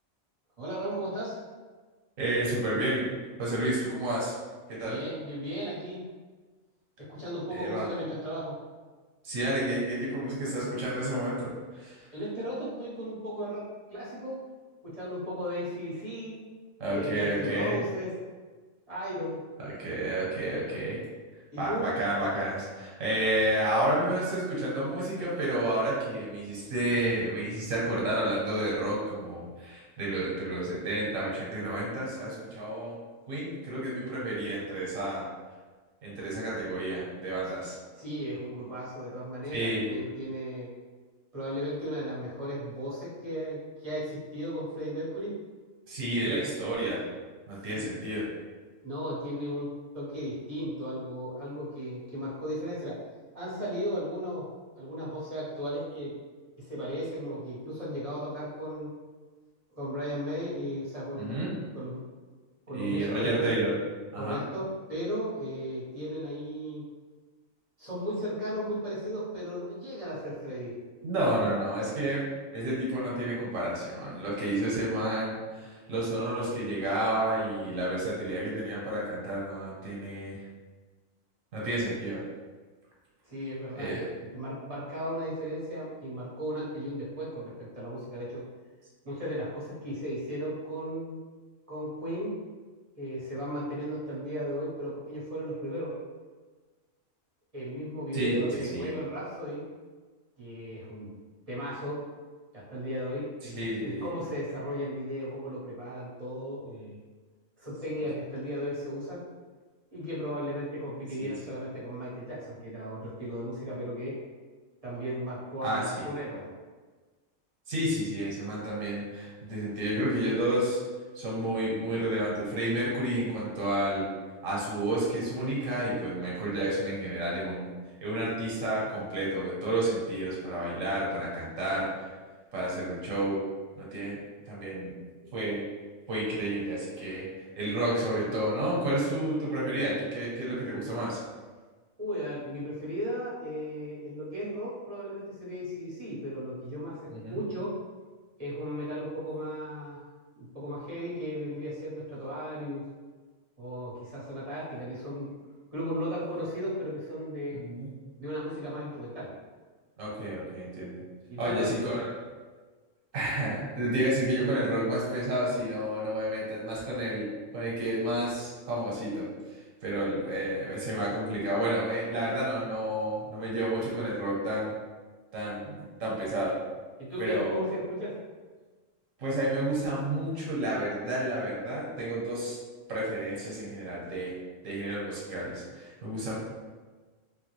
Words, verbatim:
Hola, bro, ¿cómo estás? Eh, súper bien. José Luis, ¿cómo vas? ¿Qué tal? Bien, bien, bien, aquí escuchando un poco de música Eva. mientras trabajo. Sí, dale, ¿qué, qué tipo de música estás escuchando en ese momento? En este rato estoy con un poco de rock clásico, escuchando un poco de A C/D C, Ok, de Guns ok, N' Roses, Iron. ok, ok, ok. ¿Y Ba- tú? bacán, bacanas. Eh, ahora mismo estoy escuchando música, pero ahora que me hiciste, me hiciste acordar hablando de rock como de los, de los setenta, ochenta y noventa, ¿has escuchado Queen? Creo que es mi preferida entre esa, entre esa categoría de bandas. Sí, es un grupazo de todas maneras. Sí, Queen tiene probablemente una de las mejores voces que, que ha existido con Freddie Mercury. sí, de la Tiene, historia. No tiene sí, sentido. no, tiene un toque distinto, algo, algo que, que marcó diferencia. Ahora, han salido algunos, algunas voces actuales que, que se parecen o que incluso han llegado a tocar con, con Brian May, y, o sea, Ujú. con, con los, con los Y músicos de Roger Queen, Taylor. Ajá. correcto, pero eh, tienen ahí, son muy cercanos, muy parecidos, pero no llegan a ser Freddy. No, no, no, es que ese tipo no tiene comparación. Lo que hizo ese man, los tonos a los que llegaba y la versatilidad que tenía para cantar no, no tiene, no tiene sentido. Sí, es verdad. Eh, Mar- marcaba una diferencia y marcó un antes y un después con respecto a la música. De hecho, muchas de las cosas que se hicieron con, con Queen eh, se van manteniendo hasta el día de hoy, pero ellos fueron los primeros. El mismo sí, video sí, de sí. Bohemian Rhapsody, que es un temazo hasta el día de hoy, el, Sí, sí, el sí. cómo se desarrolla el video, cómo lo preparan, todo, eh, son técnicas que hasta el día de hoy se usan y que probablemente Sí, competirían sí. solamente con Michael Jackson, que era otro estilo de música, pero que también marcó Ah, una, sí. una época. Sí, sí, sí, ese man también. De sentido, yo creo que ellos dos son muy, muy relevantes. Freddie Mercury en cuanto al, a su voz, que es única, y pues Michael Jackson en general es un, es un artista completo en todos los sentidos, para bailar, para cantar, para hacer un show. No tiene, también fue, fue increíble. Así que el rock sobre todo, ¿no? ¿Cuál es tu, tu preferida? ¿Qué, qué, qué es lo que te gusta más? Uy, a ver, mi preferida eh, en lo que es rock probablemente sería A C/D C, pero lo que yo más Ujú. escucho es un metal un poco más, un poco más heavy, que vendría siendo Stratovarius o quizás Sonata Ártica, que son grupos no tan conocidos, pero que son de, Mm. de una música más instrumental. Ok, ok, entiendo. ¿Y tú Oye, sí, cuál? con, te iba a decir que yo con el rock más pesado, sí, no, no me metas más con el, con el que es más famosito, pero eh, se me ha complicado. Bueno, eh, la verdad no, no, no me llevo mucho con el rock tan, tan, tan pesado, ¿Y tú qué, qué pero música escuchas? pues a mí me gusta mucho, la verdad, la verdad, tengo dos preferencias en general de, de géneros musicales. Me gusta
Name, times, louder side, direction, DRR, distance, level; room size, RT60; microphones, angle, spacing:
voice 1, 0.6-1.4 4.8-6.0 7.0-8.6 12.1-14.4 14.8-16.4 16.9-18.1 18.9-19.4 21.5-21.9 37.9-40.7 41.3-45.4 46.0-46.5 47.7-47.9 48.8-53.0 53.3-54.5 54.8-56.2 56.6-58.9 59.7-61.4 61.7-62.0 62.7-63.5 64.2-66.9 67.8-70.8 83.2-88.4 89.0-91.2 91.7-92.3 93.0-95.9 97.5-99.7 100.4-101.1 101.5-102.1 102.5-107.0 107.6-109.2 109.9-114.2 114.8-116.5 142.0-147.8 148.4-150.0 150.3-152.9 153.6-155.3 155.7-157.6 158.2-159.3 161.3-161.9 177.0-178.2, equal, 30° right, -9 dB, 1.1 m, -35 dB
voice 2, 2.2-4.3 4.7-5.0 7.5-7.9 9.2-12.0 16.8-17.8 19.6-21.0 21.6-33.0 33.3-35.2 36.0-37.8 39.5-40.0 45.9-47.0 47.5-48.3 61.1-61.5 62.7-63.8 64.1-64.4 71.0-72.3 72.5-80.4 81.5-82.2 83.7-84.0 98.1-98.4 98.7-98.9 103.4-104.1 111.2-111.3 115.6-116.1 117.7-120.8 121.1-124.1 124.4-127.7 128.0-132.1 132.5-133.4 133.8-134.2 134.5-134.9 135.3-135.6 136.1-137.3 137.6-141.2 147.1-147.4 157.5-157.9 160.0-161.0 161.4-162.0 163.1-167.3 167.5-169.3 169.8-174.7 175.3-176.6 177.2-177.6 179.2-182.6 182.9-184.3 184.6-186.4, right 1 dB, 85° right, -5 dB, 1.3 m, -30 dB
3.5 x 2.3 x 3.1 m, 1.4 s
omnidirectional pair, 1.3 m